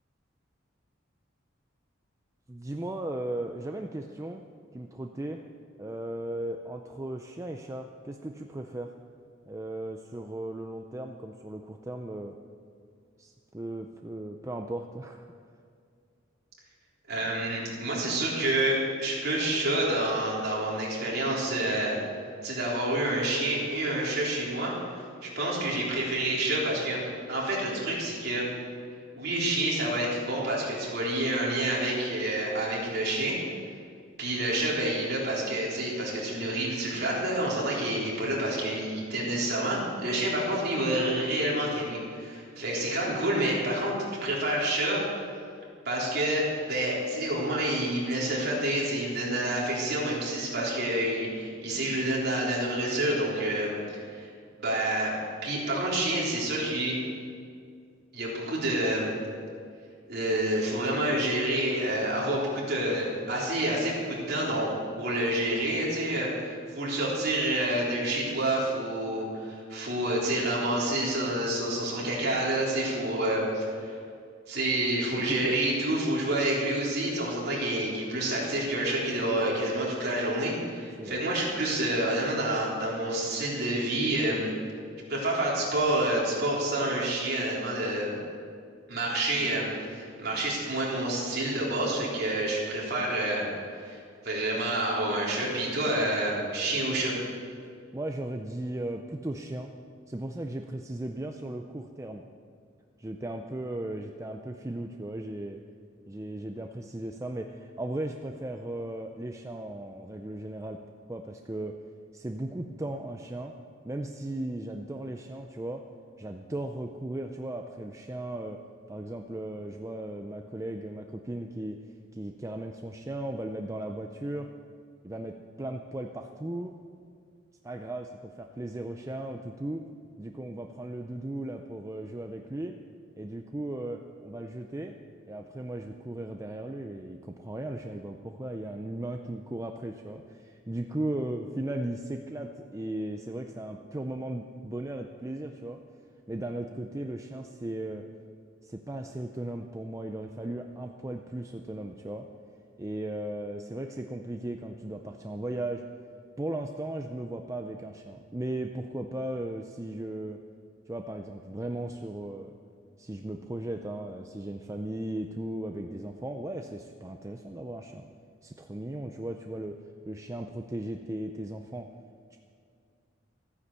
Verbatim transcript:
Dis-moi, euh, j'avais une question qui me trottait. Euh, entre chien et chat, qu'est-ce que tu préfères Euh, sur euh, le long terme comme sur le court terme, euh, c'est peu, peu, peu importe. Euh, moi, c'est sûr que je suis plus chat dans, dans mon expérience, euh, tu sais, d'avoir eu un chien et un chat chez moi. Je pense que j'ai préféré les chats parce que, en fait, le truc, c'est que oui, le chien, ça va être bon parce que tu vas lier un lien avec, euh, avec le chien. Puis le chat, ben, il est là parce que, tu sais, parce que tu le nourris puis tu le flattes, là. On s'entend qu'il est, il est pas là parce qu'il t'aime nécessairement. Le chien, par contre, lui, il va réellement t'aimer. Fait que c'est quand même cool, mais par contre, je préfère chat parce que, ben, tu sais, au moins, il me laisse flatter, tu sais, il me donne de l'affection, même si c'est parce que il, il sait que je lui donne de la, de la nourriture. Donc, euh, ben, puis par contre, chien, c'est sûr qu'il il y a beaucoup de. Il faut vraiment gérer, euh, avoir beaucoup de. Assez, assez beaucoup de temps donc, pour le gérer, tu sais. euh, Faut le sortir euh, de chez toi, faut, faut, euh, tu sais, ramasser son, son, son- son caca, là, tu sais, faut. euh, c'est, faut le gérer et tout, faut jouer avec lui aussi. Tu sais, on s'entend qu'il est, qu'il est plus actif qu'un chat qui dort euh, quasiment toute la journée. C'est Fait que vrai. moi, je suis plus, euh, honnêtement, dans, dans mon style de vie, euh, je préfère faire du sport, euh, du sport sans un chien, honnêtement, de marcher. Euh, marcher, c'est moins mon style de base, fait que euh, je préfère euh, vraiment avoir un chat. Puis toi, euh, chien ou chat? Moi, j'aurais dit euh, plutôt chien. C'est pour ça que j'ai précisé bien sur le court terme. J'étais un peu, euh, j'étais un peu filou, tu vois. J'ai, j'ai, j'ai bien précisé ça. Mais en vrai, je préfère euh, les chiens en règle générale. Pourquoi? Parce que c'est beaucoup de temps un chien. Même si j'adore les chiens, tu vois. J'adore courir, tu vois. Après le chien, euh, par exemple, euh, je vois euh, ma collègue, ma copine qui, qui, qui ramène son chien. On va le mettre dans la voiture. Il va mettre plein de poils partout. C'est pas grave, c'est pour faire plaisir au chien, au toutou. Du coup, on va prendre le doudou là pour euh, jouer avec lui. Et du coup, euh, on va le jeter. Et après, moi, je vais courir derrière lui. Et il comprend rien, le chien. Il voit pourquoi il y a un humain qui me court après, tu vois. Du coup, euh, au final, il s'éclate. Et c'est vrai que c'est un pur moment de bonheur et de plaisir, tu vois. Mais d'un autre côté, le chien, c'est euh, c'est pas assez autonome pour moi. Il aurait fallu un poil plus autonome, tu vois. Et euh, c'est vrai que c'est compliqué quand tu dois partir en voyage. Pour l'instant, je ne me vois pas avec un chien. Mais pourquoi pas euh, si je, tu vois, par exemple, vraiment sur, euh, si je me projette, hein, euh, si j'ai une famille et tout, avec des enfants, ouais, c'est super intéressant d'avoir un chien. C'est trop mignon, tu vois, tu vois le, le chien protéger tes, tes enfants.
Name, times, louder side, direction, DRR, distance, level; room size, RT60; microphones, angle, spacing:
voice 1, 2.5-4.4 4.7-5.4 5.8-8.9 9.5-12.3 13.2-15.2 73.3-73.4 75.1-75.6 81.0-81.2 97.9-99.7 100.1-102.2 103.0-105.6 106.1-110.8 111.1-111.8 112.1-113.6 113.8-115.9 116.2-118.6 118.9-121.8 122.1-124.5 125.0-126.7 127.6-129.9 130.2-132.8 133.2-135.0 135.3-145.8 146.3-148.1 148.6-152.3 152.8-155.8 156.4-160.4 160.9-162.5 163.0-168.1 168.4-169.8 170.1-171.9 172.3-172.4, right 1 dB, 15° right, 4 dB, 0.4 m, -36 dB
voice 2, 17.1-22.0 22.4-24.7 25.2-28.5 29.2-33.4 34.2-43.9 44.2-45.0 45.9-54.3 54.6-55.1 55.4-57.0 58.1-59.1 60.1-64.7 65.0-73.4 73.8-73.9 74.5-84.5 85.1-88.2 88.9-93.5 93.8-94.0 94.2-97.1, right 1 dB, 55° right, -5 dB, 3.7 m, -28 dB
14.0 x 9.7 x 6.9 m, 2.2 s
head